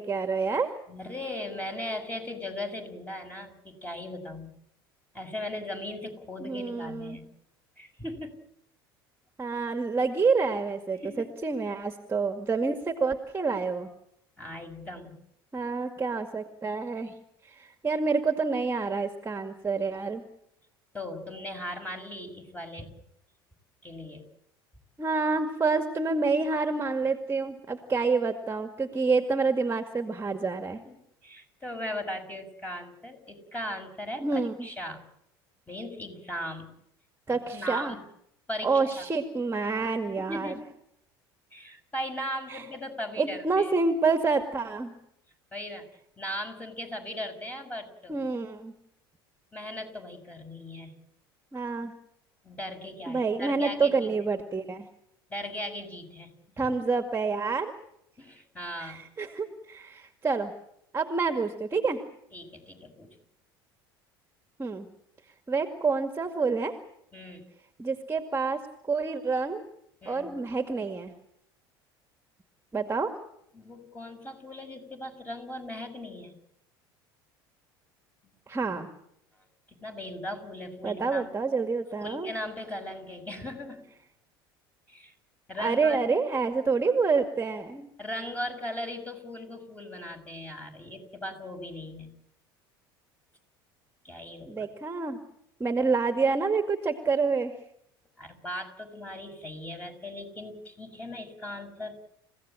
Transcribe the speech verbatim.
क्या रहा यार? अरे मैंने ऐसे ऐसी जगह से ढूंढा है ना कि क्या ही बताऊं। ऐसे मैंने जमीन से खोद के निकाले हम्म हैं। हाँ, लग ही रहा है वैसे तो सच्ची में आज तो जमीन से खोद के लाए हो। हाँ एकदम। हाँ, क्या हो सकता है यार? मेरे को तो नहीं आ रहा इसका आंसर यार। तो तुमने हार मान ली इस वाले के लिए? हाँ, फर्स्ट में मैं ही हार मान लेती हूँ। अब क्या ही बताऊँ, क्योंकि ये तो मेरे दिमाग से बाहर जा रहा है। तो मैं बताती हूँ इसका आंसर। इसका आंसर है हम्म परीक्षा, मीन्स एग्जाम। कक्षा? नाम ओ परीक्षा। शिट मैन यार, भाई नाम सुन के तो सभी डरते इतना हैं। सिंपल सा था। वही ना, नाम सुन के सभी डरते हैं बट हम्म मेहनत तो भाई करनी है। हाँ डर के क्या है, भाई, डर के मेहनत तो आगे करनी जीत है। पड़ती है। डर के आगे जीत है। थम्स अप है यार। हाँ चलो, अब मैं पूछती हूँ, ठीक है? ठीक है ठीक है, पूछो। हम्म वह कौन सा फूल है हम्म जिसके पास कोई रंग और हम्म महक नहीं है? बताओ। वो कौन सा फूल है जिसके पास रंग और महक नहीं है? हाँ, कितना बेहुदा फूल है। फूल के बताओ नाम, बताओ, जल्दी फूल बताओ। के नाम पे कलंक है क्या? रंग अरे और अरे, ऐसे थोड़ी बोलते हैं। रंग और कलर ही तो फूल को फूल बनाते हैं यार। ये इसके पास वो भी नहीं है, क्या ही होगा। देखा, मैंने ला दिया ना मेरे को चक्कर में। यार बात तो तुम्हारी सही है वैसे, लेकिन ठीक है, मैं इसका आंसर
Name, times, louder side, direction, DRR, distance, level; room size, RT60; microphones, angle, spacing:
voice 1, 0.0-0.7 6.4-7.2 9.4-13.9 15.5-17.2 17.4-20.2 25.0-30.8 34.2-34.7 37.3-38.0 38.6-40.6 42.5-42.6 43.2-44.9 48.1-48.7 51.5-51.9 53.1-54.9 56.6-57.7 58.8-60.5 60.9-62.0 64.6-64.9 65.5-66.7 67.8-68.6 68.9-69.6 70.1-71.1 72.7-73.1 78.5-78.9 80.8-82.3 85.6-87.9 94.5-95.2 95.6-97.6, right 4 dB, 20° right, 6 dB, 2.2 m, -28 dB
voice 2, 0.9-4.5 5.1-7.3 7.8-8.3 11.0-11.4 14.4-15.1 20.9-23.0 23.8-24.3 30.8-31.0 31.2-35.0 35.7-36.7 37.5-38.0 38.5-39.1 40.2-40.7 41.5-43.7 45.5-45.9 46.2-48.2 49.5-50.9 52.4-54.1 55.3-56.3 56.6-56.7 58.2-59.0 62.3-63.1 67.1-67.4 70.0-70.3 72.8-72.9 73.5-76.4 78.2-78.3 79.7-81.3 81.9-83.9 84.9-85.1 85.5-86.0 88.0-92.1 94.0-94.7 98.2-101.9, left 1 dB, 10° left, 5 dB, 6.2 m, -38 dB
30.0 x 16.5 x 8.9 m, 0.74 s
hypercardioid pair, 75°, 12 cm